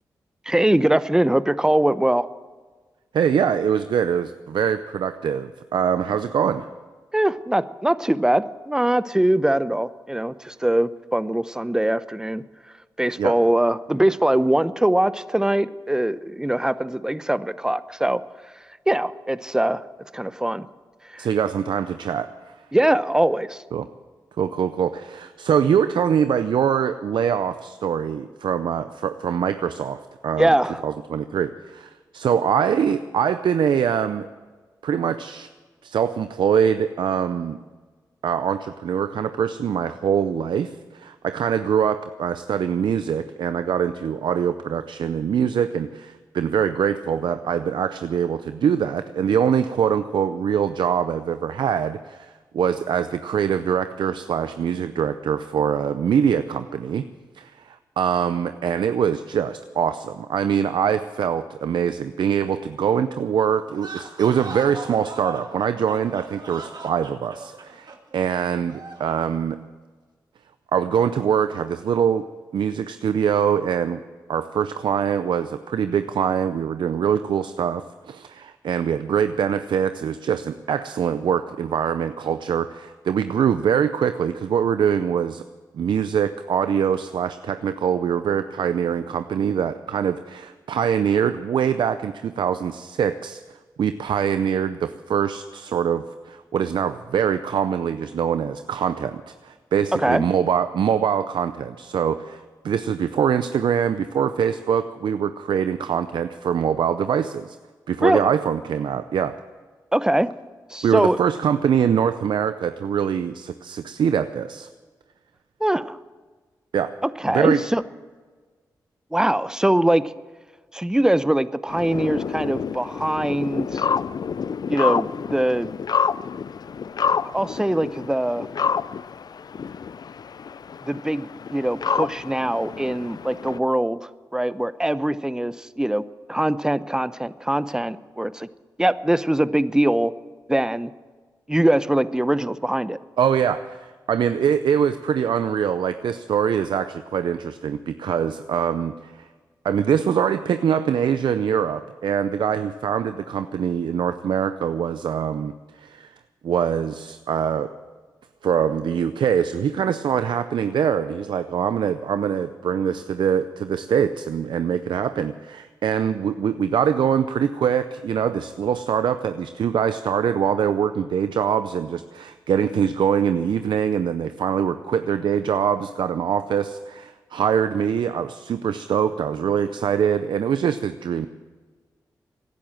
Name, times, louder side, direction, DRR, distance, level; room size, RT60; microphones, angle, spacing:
voice 1, 0.5-2.3 7.1-12.4 13.0-18.2 18.9-19.8 20.1-20.7 21.1-21.3 22.7-23.6 30.4-30.8 100.0-100.2 108.0-108.3 109.9-110.3 110.7-111.2 115.6-116.0 117.0-117.8 119.1-120.0 120.7-123.9 124.7-125.7 127.2-128.5 130.8-136.0 136.3-138.5 138.8-140.1 140.5-140.9 141.5-143.0, right 1 dB, 10° right, 15 dB, 0.8 m, -22 dB
voice 2, 3.1-6.7 13.2-13.3 21.2-22.3 23.7-23.9 24.4-30.6 30.8-34.3 34.8-35.5 35.8-37.6 38.2-57.0 57.3-69.6 70.7-72.2 72.5-74.0 74.3-85.4 85.7-93.4 93.8-107.6 107.9-109.3 110.8-114.7 116.7-116.9 117.3-117.6 143.2-149.3 149.6-155.5 155.8-156.1 156.4-157.7 158.4-181.3, right 8 dB, 75° right, 11 dB, 0.5 m, -23 dB
sound 1, 63.7-69.1, right 4 dB, 60° right, 2.2 m, -38 dB
sound 2, 121.7-133.6, left 6 dB, 55° left, 0.4 m, -28 dB
17.5 x 11.0 x 7.7 m, 1.4 s
supercardioid pair, 45°, 8 cm